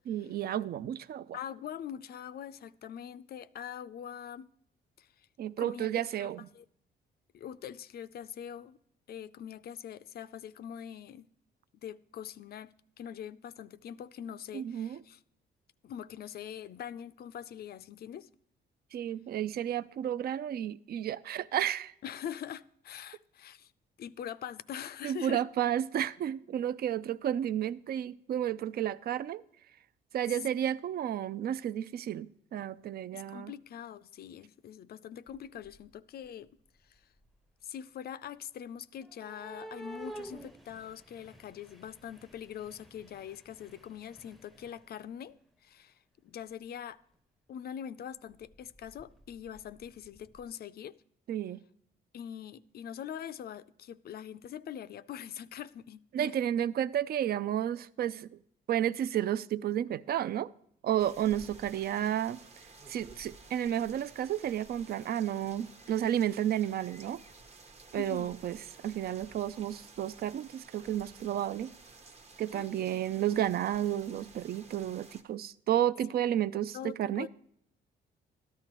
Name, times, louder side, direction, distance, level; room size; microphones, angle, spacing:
voice 1, 0.1-1.4 5.4-6.5 14.5-15.0 18.9-21.9 25.0-29.4 30.1-33.5 51.3-51.6 56.1-58.3 58.7-60.5 60.8-62.4 62.9-67.2 67.9-68.6 68.8-71.7 72.4-77.3, right 11 dB, 50° right, 0.4 m, -32 dB
voice 2, 1.3-4.5 5.0-5.3 5.6-5.9 6.2-6.3 6.5-6.7 7.3-8.8 9.1-11.3 11.8-15.2 15.8-18.3 22.0-23.7 24.0-25.4 33.1-36.5 36.9-37.0 37.6-47.0 47.5-51.0 52.1-56.3 67.9-68.4 72.5-72.7 76.7-77.3, left 9 dB, 50° left, 0.4 m, -43 dB
sound 1, 35.3-36.0 36.2-37.5 39.0-45.2 46.5-46.6 47.1-47.2 48.3-50.4, right 1 dB, ahead, 0.6 m, -51 dB
sound 2, 61.0-75.2, right 3 dB, 35° right, 0.9 m, -54 dB
13.0 x 11.5 x 3.0 m
cardioid pair, 90°, 20 cm